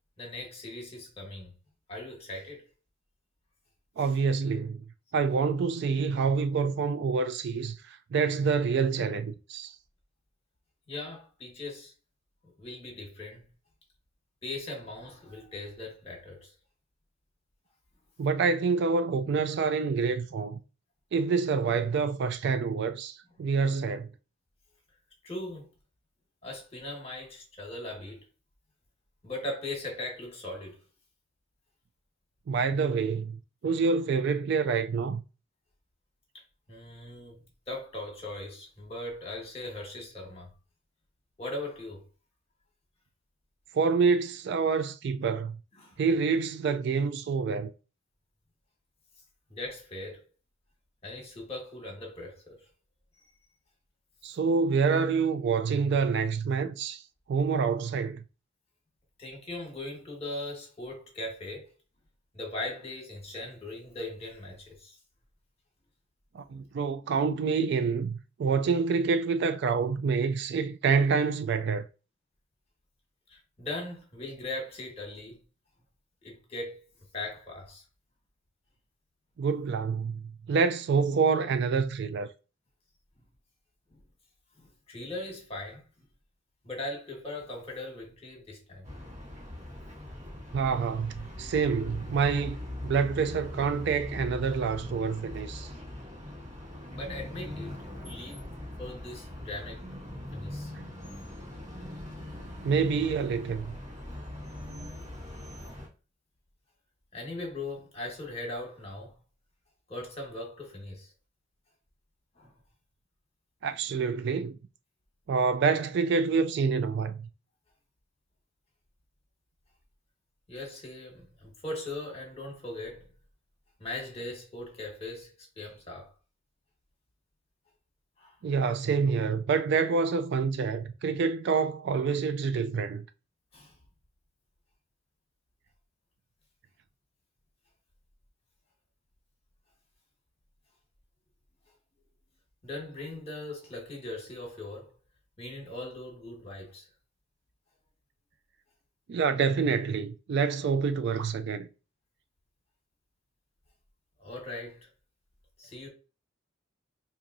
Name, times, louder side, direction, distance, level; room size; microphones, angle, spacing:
voice 1, 0.2-1.5 1.9-2.6 10.9-11.9 12.6-13.4 14.4-16.5 25.2-25.7 26.4-28.2 29.2-30.8 36.7-37.4 37.7-40.5 41.4-42.0 45.8-46.0 49.5-50.2 51.0-52.6 59.2-61.7 62.3-64.9 73.3-75.4 76.2-76.8 77.1-77.8 84.6-85.8 86.6-88.8 96.9-97.7 98.0-98.5 98.8-99.8 100.3-100.7 107.1-109.1 109.9-111.1 112.4-112.5 120.5-123.1 123.8-126.1 128.2-128.3 133.5-133.7 142.6-144.9 145.4-146.9 154.2-154.9 155.6-155.9, left 2 dB, 30° left, 1.4 m, -39 dB
voice 2, 4.0-4.8 5.1-9.8 18.2-20.6 21.1-24.1 32.5-33.4 33.6-35.2 43.7-45.6 46.0-47.7 54.2-57.0 57.3-58.2 66.3-71.8 79.4-80.2 80.5-82.3 90.5-92.6 92.8-95.7 102.6-103.7 113.6-114.6 115.3-117.3 128.4-133.0 149.1-151.7, right 5 dB, 55° right, 0.3 m, -27 dB
sound 1, 88.8-105.9, left 1 dB, 35° right, 1.6 m, -41 dB
4.6 x 2.8 x 2.6 m
head